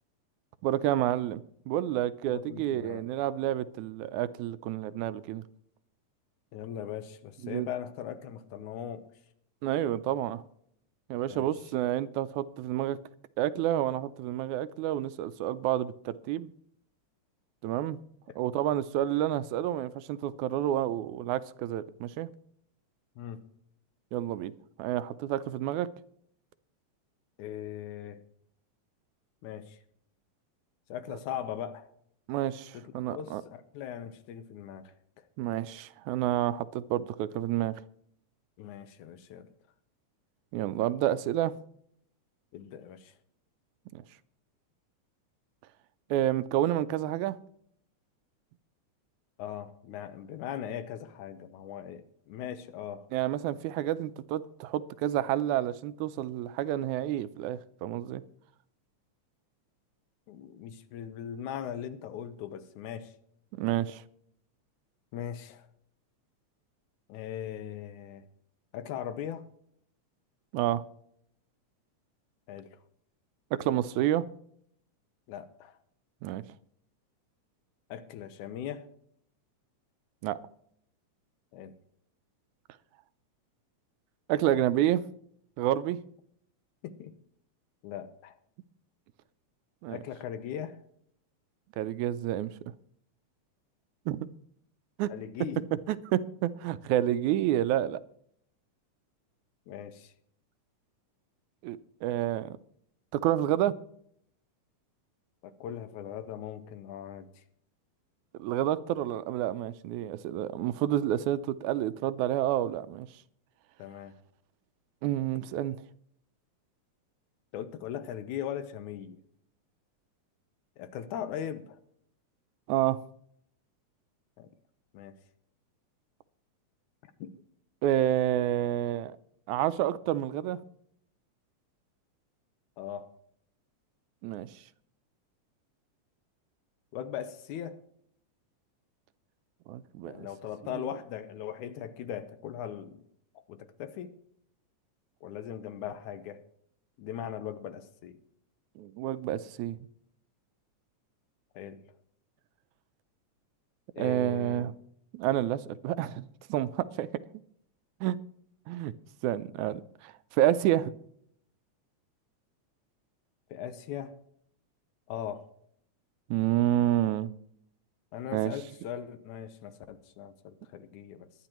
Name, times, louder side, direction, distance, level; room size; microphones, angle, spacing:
voice 1, 0.6-5.4 7.4-7.7 9.6-10.4 11.1-13.0 13.4-16.5 17.6-18.0 18.4-22.3 24.1-24.5 24.8-25.9 31.1-31.2 32.3-33.4 35.4-37.8 40.5-41.6 46.1-47.4 53.1-58.2 63.6-64.0 70.5-70.8 73.5-74.3 76.2-76.4 80.2-80.4 84.3-85.0 85.6-86.0 89.8-90.0 91.8-92.5 94.1-94.3 95.0-95.1 95.9-98.0 101.6-102.6 103.1-103.8 108.4-113.1 115.0-115.8 122.7-123.0 127.8-129.2 129.5-130.6 134.2-134.5 139.7-140.3 148.8-149.8 154.0-154.7 155.1-157.1 158.0-158.2 158.7-158.9 159.2-160.9 166.3-167.3 168.3-168.5, right 12 dB, 80° right, 1.9 m, -29 dB
voice 2, 2.3-3.0 6.5-9.1 11.3-11.5 18.3-18.4 23.2-23.4 27.4-28.2 29.4-29.8 30.9-31.9 32.7-34.9 38.6-39.5 42.5-43.1 49.4-53.1 60.3-63.1 65.1-65.7 67.1-68.2 68.7-69.5 72.5-72.8 75.3-75.8 77.9-78.9 81.5-81.7 86.8-87.1 87.8-88.4 89.9-90.8 95.1-95.6 99.7-100.1 105.4-107.3 113.8-114.1 117.5-119.2 120.8-121.8 124.4-124.5 124.9-125.2 127.0-127.3 132.8-133.1 136.9-137.8 140.1-143.0 143.5-144.1 145.2-146.4 147.0-148.2 151.6-151.8 154.0-154.7 163.5-164.2 165.1-165.5 168.1-171.3, left 9 dB, 85° left, 2.3 m, -39 dB
22.0 x 10.0 x 3.0 m
omnidirectional pair, 3.5 m